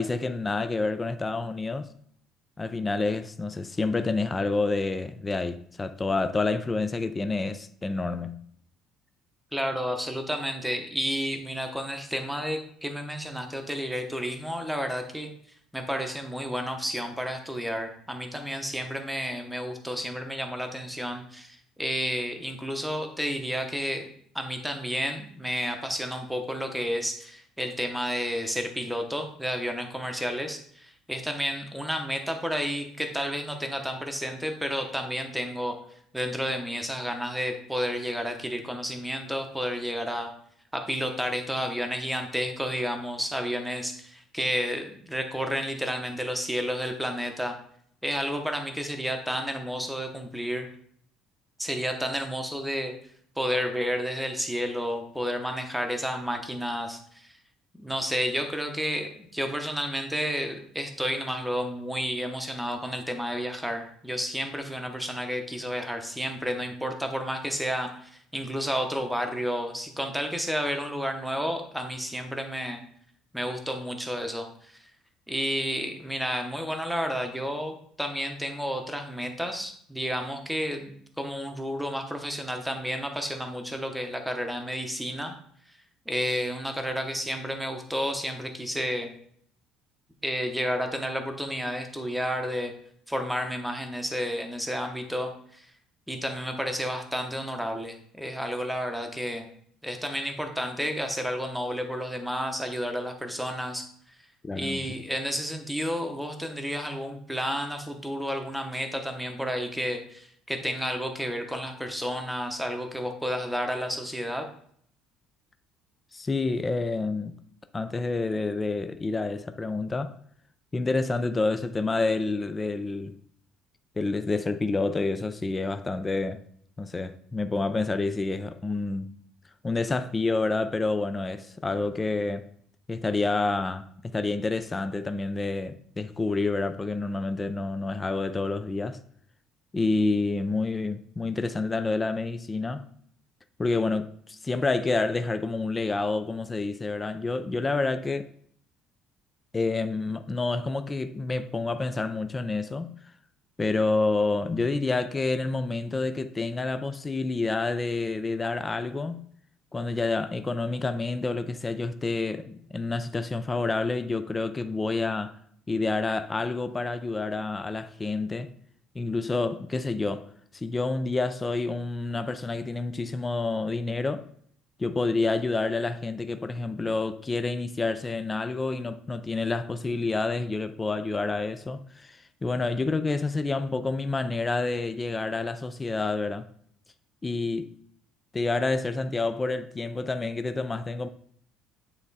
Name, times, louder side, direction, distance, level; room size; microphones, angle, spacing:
voice 1, 0.0-1.9 2.6-8.4 104.4-104.9 116.1-117.3 117.7-120.2 120.7-123.2 124.0-126.4 126.8-129.1 129.6-132.5 132.9-133.9 134.1-139.0 139.7-142.9 143.6-148.3 149.5-153.0 153.6-159.2 159.7-165.4 165.7-168.5 169.0-170.3 170.5-174.3 174.8-186.5 187.2-187.7 188.3-191.1, left 3 dB, 15° left, 0.4 m, -28 dB
voice 2, 9.5-15.3 15.7-24.1 24.3-35.7 36.1-40.3 40.7-47.6 48.0-50.7 51.6-52.9 53.4-57.4 57.7-72.8 73.3-74.9 75.3-85.3 86.1-89.1 90.2-92.7 93.1-95.7 96.1-99.5 99.8-103.9 104.5-114.5, equal, ahead, 0.9 m, -31 dB
8.9 x 3.5 x 4.1 m
cardioid pair, 145°, 0 cm